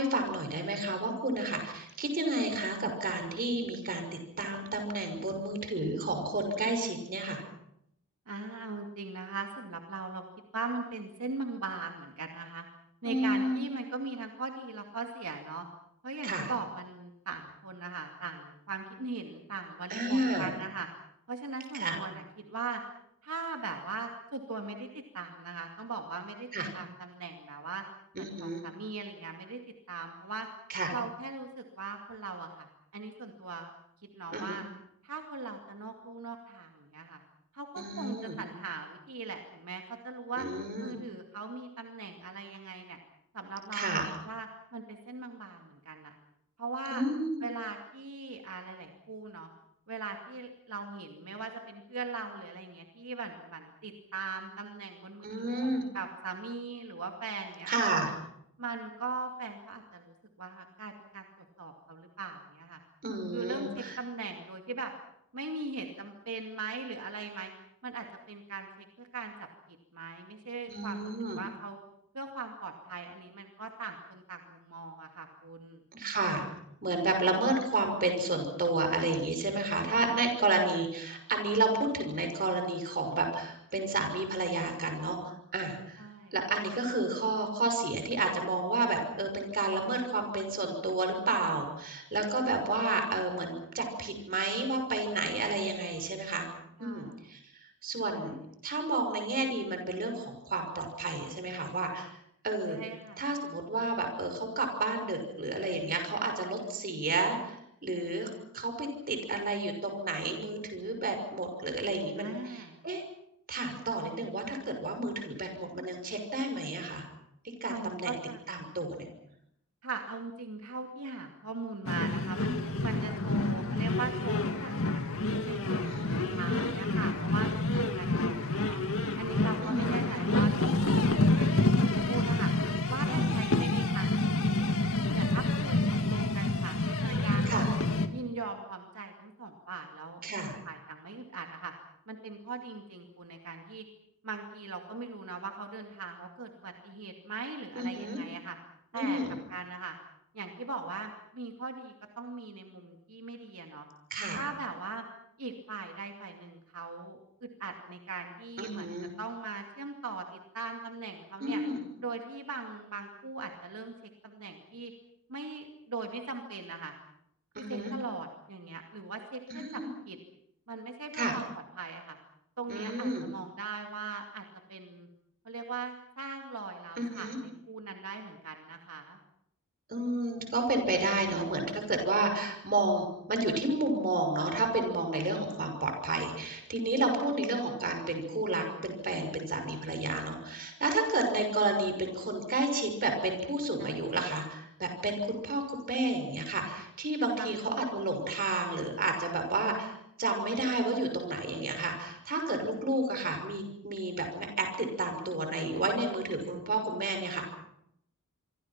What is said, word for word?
ให้ฟังหน่อยได้ไหมคะว่าคุณน่ะค่ะคิดยังไงคะกับการที่มีการติดตามตำแหน่งบนมือถือของคนใกล้ชิดเนี่ยค่ะอาเอาจริงๆนะคะสำหรับเราเราคิดว่ามันเป็นเส้นบางๆเหมือนกันนะคะในอืการที่มันมก็มีทั้งข้อดีและข้อเสียเนาะเพราะอย่างค่ะที่บอกมันต่างคนน่ะค่ะต่างความคิดเห็นต่างบริบทกันอาน่ะค่ะเพราะฉะนั้นส่วนตัวค่ะน่ะคิดว่าถ้าแบบว่าส่วนตัวไม่ได้ติดตามนะคะต้องบอกว่าไม่ได้ติดตามค่ะตำแหน่งแบบว่าเหมือนขอือฮึองสามีอะไรอย่างเงี้ยไม่ได้ติดตามเพราะว่าเราค่ะแค่รู้สึกว่าคนเราอะค่ะอันนี้ส่วนตัวคิดเนาะอือฮึว่าถ้าคนเราจะนอกลู่นอกทางอย่างเงี้ยค่ะ เขาก็อืคงจะสรรมหาวิธีแหละถึงแม้เขาจะรู้ว่าอืมือถือมเขามีตำแหน่งอะไรยังไงเนี่ยสำหรับเราค่ะเราคิดว่ามันเป็นเส้นบางๆเหมือนกันน่ะเพราะว่าอืเวลามที่อ่าหลายๆคู่เนาะเวลาที่เราเห็นไม่ว่าจะเป็นเพื่อนเราหรืออะไรอย่างเงี้ยที่หมั่นหมั่นติดตามตำแหน่งบนมืออืถือของมกับสามีหรือว่าแฟนอย่างเงี้ยค่ะค่ะมันก็แฟนก็อาจจะรู้สึกว่ากลายเป็นการตรวจสอบเขาหรือเปล่าอย่างเงี้ยค่ะอืคือเริ่มเช็กมตำแหน่งโดยที่แบบ ไม่มีเหตุจำเป็นไหมหรืออะไรไหมมันอาจจะเป็นการเช็กเพื่อการจับผิดไหมไม่ใช่อืความรู้สึกว่ามเขาเพื่อความปลอดภัยอันนี้มันก็ต่างคนต่างมุมมองอะค่ะคุณค่ะเหมือนแบบละเมิดความเป็นส่วนตัวอะไรอย่างงี้ใช่ไหมคะถ้าในกรณีอันนี้เราพูดถึงในกรณีของแบบเป็นสามีภรรยากันเนาะอาใช่แล้วอันนี้ก็คือข้อข้อเสียที่อาจจะมองว่าแบบเออเป็นการละเมิดความเป็นส่วนตัวหรือเปล่าแล้วก็แบบว่าเอ่อเหมือนจับผิดไหมว่าไปไหนอะไรยังไงใช่ไหมคะอืค่ะม ส่วนถ้ามองในแง่ดีมันเป็นเรื่องของความปลอดภัยใช่ไหมคะว่าเออใช่ค่ะถ้าสมมุติว่าแบบเออเขากลับบ้านดึกหรืออะไรอย่างเงี้ยเขาอาจจะรถเสียหรือเขาไปติดอะไรอยู่ตรงไหนมือถือแบตหมดหรืออะไรอย่างงี้มันอา เอ๊ะถามต่อนิดหนึ่งว่าถ้าเกิดว่ามือถือแบตหมดมันยังเช็กได้ไหมอะคะไอ้การเราตำแหน่งติดเข้าใจ ตามตัวเนี่ยค่ะเอาจริงๆเท่าที่หาข้อมูลมานะคะมันมันจะโชว์เขาเรียกว่าโชว์ตั้งแต่สามสี่ชั่วโมงครั้งเงี้ยค่ะเพราะว่าต้องดูแลกันเนาะอันนี้เราก็ไม่แน่ใจว่าที่ที่คุณพูดอะค่ะว่าต้องใช้ในทางที่ดีแต่ถ้าเป็นตกลงกันสามีภรรยาค่ะยินยอมพร้อมใจทั้งสองฝ่ายแล้วค่ะต่างฝ่ายต่างไม่อึดอัดอะค่ะมันเป็นข้อดีจริงๆคุณในการที่บางทีเราก็ไม่รู้นะว่าเขาเดินทางแล้วเกิดอุบัติเหตุไหมหรืออะไรอือฮึยังไงอะค่ะ แต่อืมกลับกันน่ะค่ะอย่างที่บอกว่ามีข้อดีก็ต้องมีในมุมที่ไม่ดีอะเนาะค่ะถ้าแบบว่าอีกฝ่ายใดฝ่ายหนึ่งเขาอึดอัดในการที่อือฮึเหมือนจะต้องมาเชื่อมต่อติดตามตำแหน่งเขาอืเนี่ยมโดยที่บางบางคู่อาจจะเริ่มเช็กตำแหน่งที่ไม่โดยไม่จำเป็นน่ะค่ะคือเช็กอือฮึตลอดอย่างเงี้ยหรือว่าเช็กเพื่อจับอืมผิดมันไม่ใช่เพื่อความค่ะปลอดภัยอะค่ะตรงอืเนี้ยอาจจะมมองได้ว่าอาจจะเป็น เขาเรียกว่าสร้างรอยร้าวอือฮึ ฉานในคู่นั้นได้เหมือนกันนะคะอืมก็เป็นไปได้เนาะเหมือนถ้าเกิดว่ามองมันอยู่ที่มุมมองเนาะถ้าเป็นมองในเรื่องของความปลอดภัยทีนี้เราพูดในเรื่องของการเป็นคู่รักเป็นแฟนเป็นสามีภรรยาเนาะแล้วถ้าเกิดในกรณีเป็นคนใกล้ชิดแบบเป็นผู้สูงอายุล่ะคะแบบเป็นคุณพ่อคุณแม่อย่างเงี้ยค่ะที่บางทีเขาค่ะอาจจะหลงทางหรืออาจจะแบบว่าจำไม่ได้ว่าอยู่ตรงไหนอย่างเงี้ยค่ะถ้าเกิดลูกๆอะค่ะมีมีแบบแมแอปติดตามตัวในไว้ในมือถือคุณพ่อคุณแม่เนี่ยค่ะ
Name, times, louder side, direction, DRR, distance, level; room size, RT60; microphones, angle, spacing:
voice 1, 0.0-4.1 4.4-7.4 13.0-13.6 16.2-16.5 19.9-20.5 21.7-22.0 26.5-26.7 28.1-28.6 30.7-30.9 34.3-34.6 37.8-38.4 40.4-41.0 43.7-44.1 46.9-47.4 55.2-55.8 57.7-58.1 63.0-64.0 70.7-71.4 75.9-76.4 76.8-86.0 86.3-96.5 96.8-97.4 97.8-98.4 98.6-102.1 102.4-102.8 103.2-107.6 107.8-113.0 113.5-117.1 117.6-118.1 118.5-119.1 122.4-122.8 125.8-126.6 129.6-130.2 133.1-133.3 137.5-137.7 140.2-140.6 147.8-148.2 148.9-149.3 154.1-154.5 158.6-159.1 161.4-161.8 167.5-167.9 169.5-169.9 171.1-171.3 172.7-173.2 177.0-177.4 179.9-207.5, right 2 dB, 40° right, 6 dB, 6.1 m, -31 dB
voice 2, 2.5-2.9 8.3-10.2 10.5-12.7 13.0-15.7 16.0-20.9 21.3-22.8 23.2-26.5 26.7-27.8 28.1-29.6 29.9-30.5 30.9-32.7 32.9-33.7 34.1-34.7 35.0-37.2 37.5-40.5 40.8-43.0 43.3-44.0 44.2-46.1 46.6-47.0 47.4-49.5 49.9-57.9 58.6-62.8 63.3-64.9 65.3-67.5 67.8-71.8 72.1-75.8 80.0-80.3 86.0-86.3 96.8-97.2 98.0-98.4 102.7-103.3 112.2-112.8 117.7-118.4 119.8-125.0 125.4-125.8 126.3-128.8 129.1-132.5 132.9-134.7 135.1-135.8 136.1-137.7 138.1-141.7 142.1-143.8 144.2-148.6 148.9-149.2 149.5-150.0 150.3-153.9 154.3-155.1 155.4-161.6 162.0-163.9 164.2-164.9 165.3-166.9 167.6-170.2 170.7-171.5 171.8-172.2 172.6-175.1 175.4-179.2 187.2-187.3 193.8-194.2 197.4-197.5, right 4 dB, 80° right, 4 dB, 2.4 m, -40 dB
sound 1, 121.9-138.1, left 2 dB, 65° left, 1.9 m, -28 dB
27.0 x 24.5 x 5.9 m, 0.73 s
head